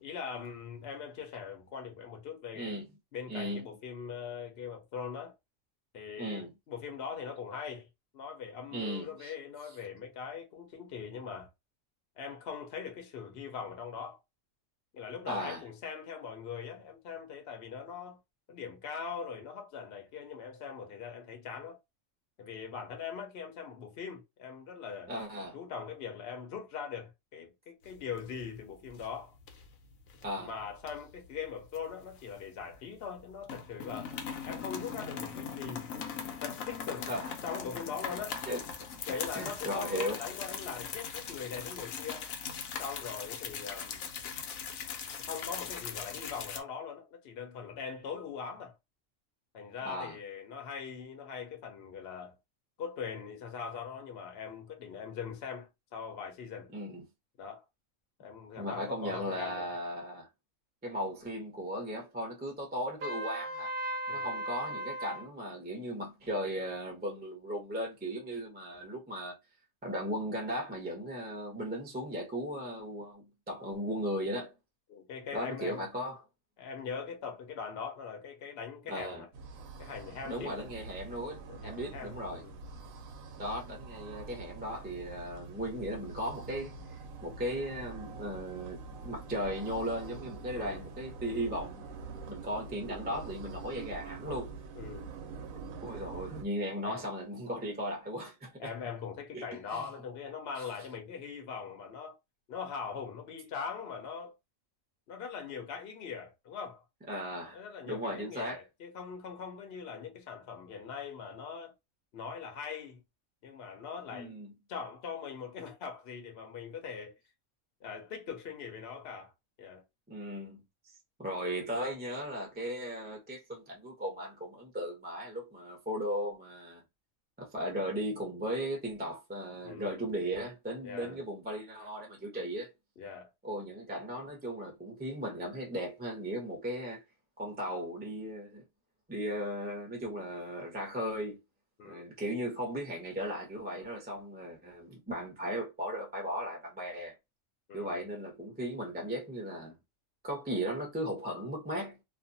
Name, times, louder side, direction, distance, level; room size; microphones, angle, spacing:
voice 1, 0.0-2.8 3.1-5.3 5.9-7.9 8.1-11.5 12.2-14.2 14.9-18.2 18.5-21.8 22.4-25.1 25.5-29.3 30.4-34.1 34.4-35.9 36.4-37.1 37.4-38.4 39.1-42.3 42.8-44.1 45.2-48.7 49.5-52.4 52.8-56.7 57.4-57.6 58.2-59.7 64.1-64.4 74.9-75.8 76.6-79.3 79.8-80.7 81.5-82.6 90.5-90.9 94.8-95.1 96.8-97.0 98.6-102.1 102.5-104.3 105.1-106.8 107.5-111.7 112.1-113.0 113.4-114.3 114.7-117.1 117.8-119.3 119.6-119.8 129.6-130.1 130.8-131.2 133.0-133.3 141.8-142.1 147.7-148.1, left 6 dB, 55° left, 0.8 m, -41 dB
voice 2, 2.5-2.9 3.3-3.6 6.2-6.5 8.7-9.3 15.3-15.6 25.1-25.6 30.2-30.5 37.1-37.3 38.5-38.6 39.3-40.2 49.8-50.2 56.7-57.0 58.6-60.3 60.8-63.7 64.1-69.4 69.8-74.5 75.3-76.2 78.9-79.3 80.2-82.4 83.4-86.8 87.2-91.9 92.3-94.5 95.8-98.7 99.3-99.4 99.7-99.8 100.6-100.7 107.1-107.6 107.9-108.6 114.1-114.5 120.1-120.9 121.2-126.8 127.4-132.7 133.4-137.0 137.4-138.6 139.1-141.4 141.8-147.1 147.7-149.7 150.2-152.0, equal, 10° right, 0.6 m, -37 dB
sound 1, 27.9-28.6 28.9-29.1 29.5-30.3 30.8-32.8 33.0-33.2 33.4-46.6, left 7 dB, 85° left, 1.0 m, -40 dB
Trumpet, 63.0-65.3, right 1 dB, 50° right, 0.7 m, -36 dB
sound 2, 79.3-96.4, right 4 dB, 90° right, 1.0 m, -45 dB
2.5 x 2.2 x 2.5 m
omnidirectional pair, 1.4 m